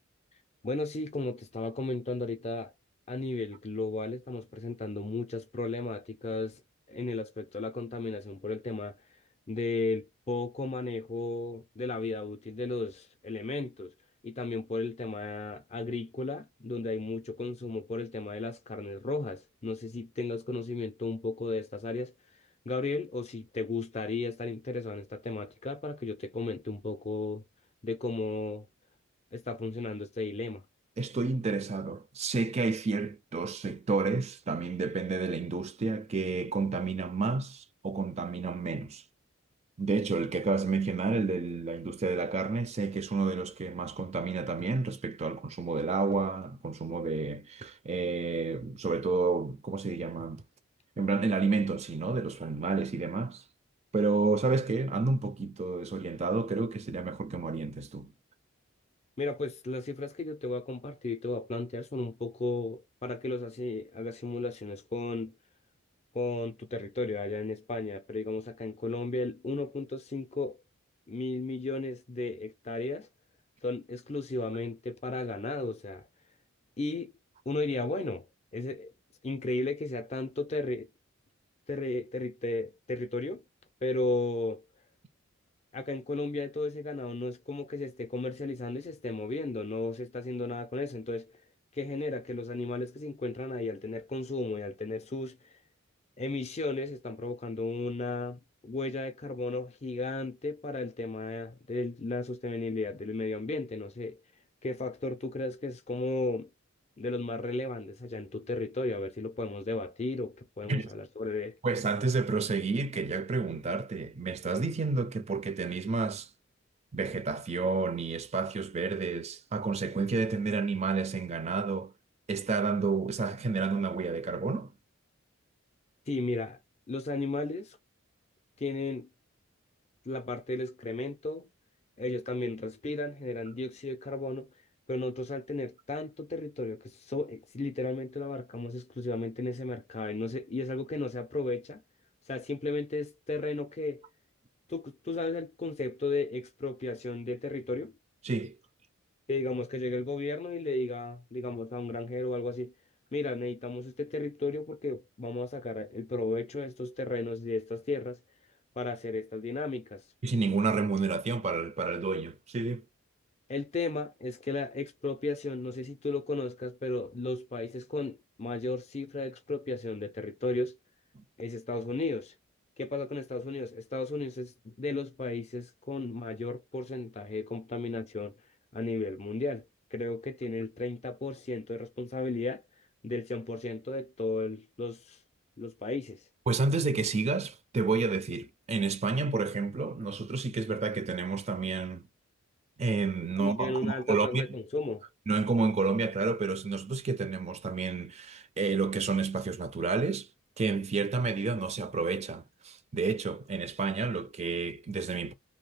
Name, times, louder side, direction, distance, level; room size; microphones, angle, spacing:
voice 1, 0.6-2.7 3.1-6.6 6.9-9.0 9.5-13.9 14.2-22.1 22.7-27.4 27.8-28.7 29.3-30.6 59.2-65.3 66.1-70.6 71.1-73.1 73.6-76.1 76.8-77.1 77.5-78.3 78.5-78.9 79.2-80.9 81.7-83.4 83.8-84.6 85.7-91.3 91.8-95.4 96.2-104.2 104.6-106.5 107.0-111.6 126.1-126.6 126.9-127.8 128.6-129.1 130.1-131.5 132.0-134.5 134.9-141.8 142.3-144.0 144.7-147.9 149.3-152.7 153.1-158.2 158.8-160.0 163.5-170.8 171.4-172.3 172.8-178.4 178.7-179.6 179.9-182.6 183.0-185.2 185.6-186.2 193.4-195.0, left 3 dB, 30° left, 0.5 m, -34 dB
voice 2, 31.0-39.0 39.8-50.4 51.0-53.4 53.9-58.1 110.6-110.9 111.6-116.3 116.9-121.9 122.3-124.7 148.2-148.6 160.2-162.8 186.5-192.1 192.8-194.4 195.3-200.3 200.6-205.3, right 4 dB, 30° right, 0.4 m, -30 dB
2.7 x 2.3 x 3.2 m
head